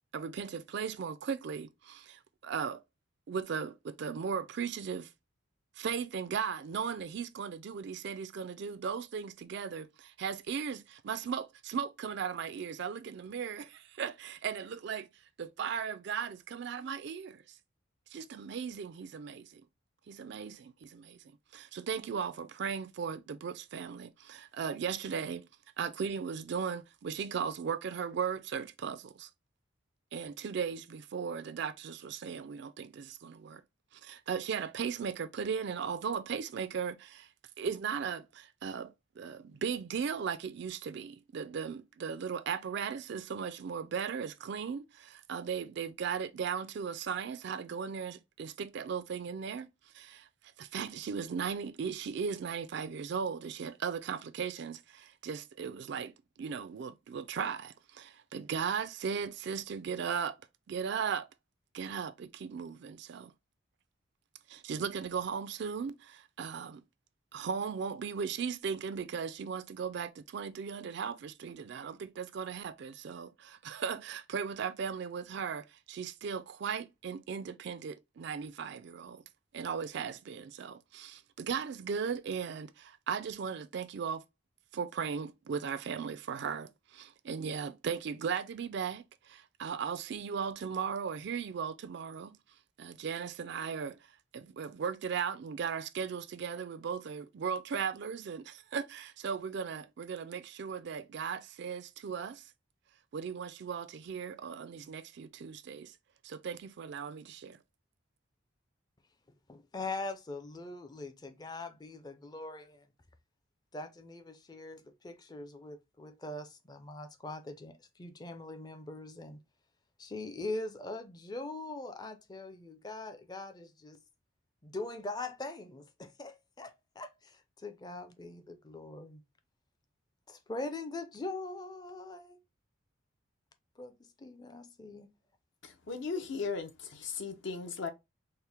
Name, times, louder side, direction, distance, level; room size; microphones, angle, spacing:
voice 1, 0.1-2.8 3.3-5.1 5.8-15.1 15.4-17.6 18.1-19.6 20.1-21.2 21.5-25.5 25.8-29.3 30.1-33.6 33.9-37.3 37.6-49.7 49.9-50.3 50.6-60.4 60.7-61.3 61.7-63.3 64.5-66.8 67.3-79.2 79.5-84.2 84.7-92.4 92.8-94.0 94.3-102.5 103.1-105.9 106.2-107.6, right 6 dB, 55° right, 0.3 m, -37 dB
voice 2, 109.5-112.9 113.7-119.4 120.0-124.0 124.6-129.2 130.3-132.4 133.8-135.1, left 2 dB, 20° left, 0.4 m, -42 dB
voice 3, 135.6-137.9, left 5 dB, 60° left, 0.6 m, -37 dB
4.4 x 2.1 x 3.3 m
head